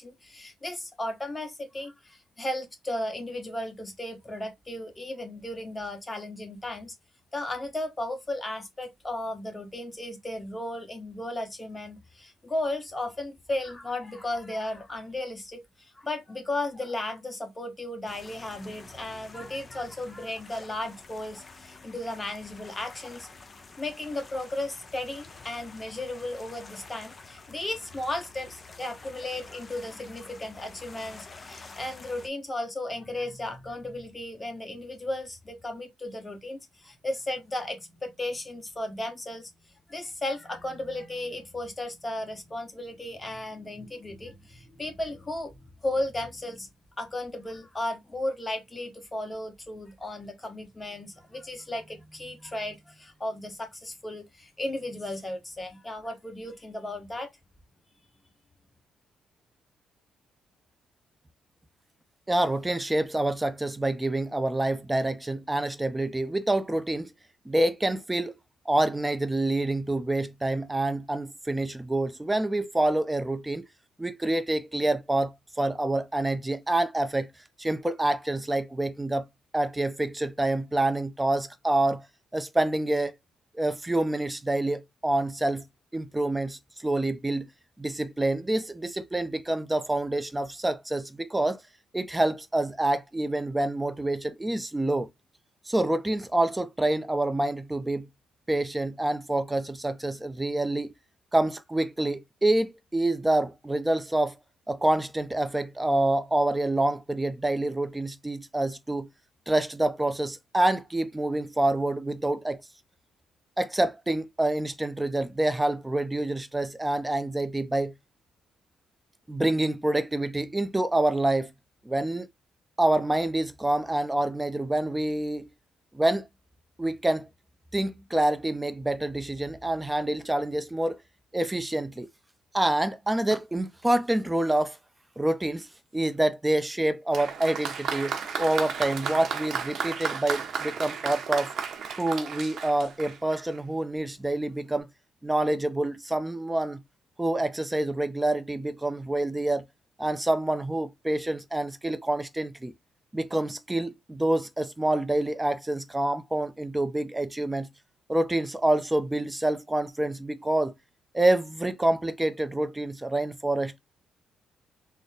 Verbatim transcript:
This automaticity helps the individual to stay productive even during the challenging times. The another powerful aspect of the routines is their role in goal achievement. Goals often fail not because they are unrealistic, but because they lack the supportive daily habits. And routines also break the large goals into the manageable actions, making the progress steady and measurable over this time. These small steps they accumulate into the significant achievements, and routines also encourage the accountability. When the individuals they commit to the routines, they set the expectations for themselves. This self accountability it fosters the responsibility and the integrity. People who hold themselves accountable are more likely to follow through on the commitments, which is like a key trait of the successful individuals, I would say. Yeah, what would you think about that? Yeah, routine shapes our success by giving our life direction and stability. Without routines, they can feel organized, leading to waste time and unfinished goals. When we follow a routine, we create a clear path for our energy and effect. Simple actions like waking up at a fixed time, planning tasks, or uh, spending a, a few minutes daily on self improvements slowly build discipline. This discipline becomes the foundation of success because it helps us act even when motivation is low. So, routines also train our mind to be patient and focused. Success really comes quickly. It is the results of a constant effect uh, over a long period. Daily routines teach us to trust the process and keep moving forward without ex- accepting uh, instant results. They help reduce stress and anxiety by bringing productivity into our life. When our mind is calm and organized, when we when we can think clarity, make better decision, and handle challenges more efficiently. And another important role of routines is that they shape our identity over time. What we repeated by become part of who we are. A person who needs daily become knowledgeable, someone who exercise regularity becomes wealthier, and someone who patience and skill constantly becomes skill. Those uh, small daily actions compound into big achievements. Routines also build self-confidence because every complicated routines rainforest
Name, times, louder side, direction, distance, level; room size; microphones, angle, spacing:
voice 1, 0.0-6.9 7.3-15.6 15.9-23.3 23.8-39.5 39.9-46.7 47.0-57.3, left 1 dB, 20° left, 1.3 m, -35 dB
sound 1, 18.0-32.3, left 4 dB, 35° left, 0.7 m, -48 dB
voice 2, 62.3-67.1 67.5-68.4 68.7-73.7 74.0-77.3 77.6-79.3 79.5-82.1 82.3-83.1 83.5-85.7 85.9-87.5 87.8-91.6 91.9-95.1 95.7-98.1 98.5-100.9 101.3-104.4 104.7-109.1 109.5-112.6 113.6-117.9 119.3-121.5 121.8-122.3 122.8-125.5 125.9-126.3 126.8-127.3 127.7-131.0 131.3-132.1 132.5-134.8 135.2-135.7 135.9-141.5 142.0-144.9 145.2-146.8 147.2-149.6 150.0-152.7 153.1-157.7 158.1-160.7 161.1-163.8, right 1 dB, 10° right, 0.5 m, -27 dB
Applause, 137.1-143.6 144.5-144.6, right 6 dB, 60° right, 0.9 m, -33 dB
4.0 x 2.1 x 3.6 m
cardioid pair, 90°, 0 cm